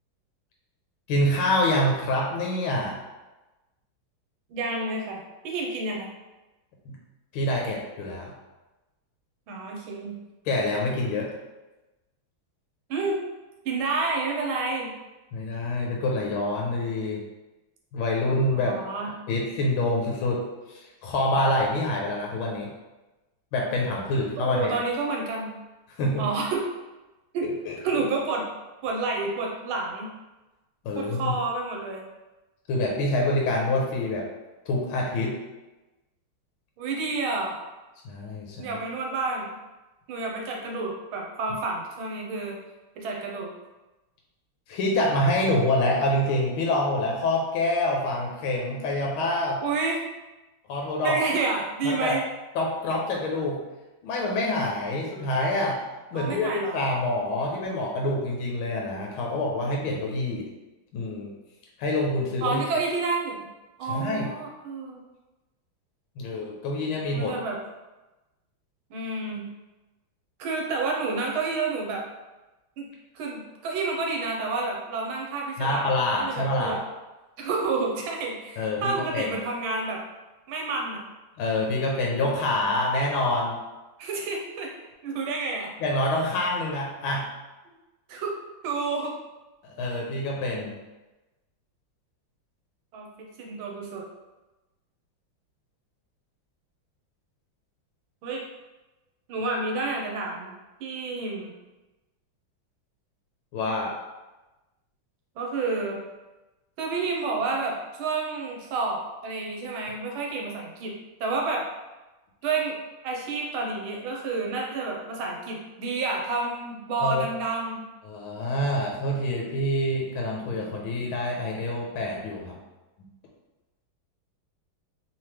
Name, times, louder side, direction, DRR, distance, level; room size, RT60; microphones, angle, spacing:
voice 1, 1.1-2.9 6.9-7.0 7.3-8.3 10.4-11.3 15.3-17.2 17.9-18.8 19.3-20.4 20.7-22.7 23.5-24.8 26.0-26.3 27.7-28.0 30.8-31.4 32.7-34.3 34.7-35.3 38.0-38.8 44.7-49.6 50.7-51.2 51.8-52.2 52.5-53.6 54.0-55.8 56.1-60.5 60.9-61.3 61.8-62.6 63.9-64.3 66.2-67.3 75.6-76.8 78.6-79.4 81.4-83.6 85.8-87.3 89.6-90.7 103.5-103.9 117.0-117.3 118.0-122.5, left 1 dB, 85° left, -1 dB, 1.5 m, -26 dB
voice 2, 4.5-6.1 9.5-10.2 12.9-13.2 13.6-14.9 18.5-19.1 24.4-25.5 26.2-26.6 27.3-27.5 27.8-28.4 28.8-30.1 31.0-32.0 36.8-37.6 38.6-39.6 40.1-42.6 43.0-43.5 49.6-50.0 51.0-52.2 56.1-56.8 62.4-63.4 63.8-65.0 67.1-67.6 68.9-69.4 70.4-72.0 72.8-72.9 73.1-75.9 76.2-76.8 77.4-80.0 80.5-81.0 84.0-84.7 85.0-85.7 88.1-88.4 88.6-89.1 92.9-94.0 98.2-98.4 99.3-100.5 100.8-101.5 105.4-106.0 106.8-110.9 111.2-111.6 112.4-112.8 113.0-117.8, right 3 dB, 85° right, 0 dB, 1.5 m, -29 dB
3.6 x 2.9 x 3.1 m, 1.1 s
omnidirectional pair, 2.2 m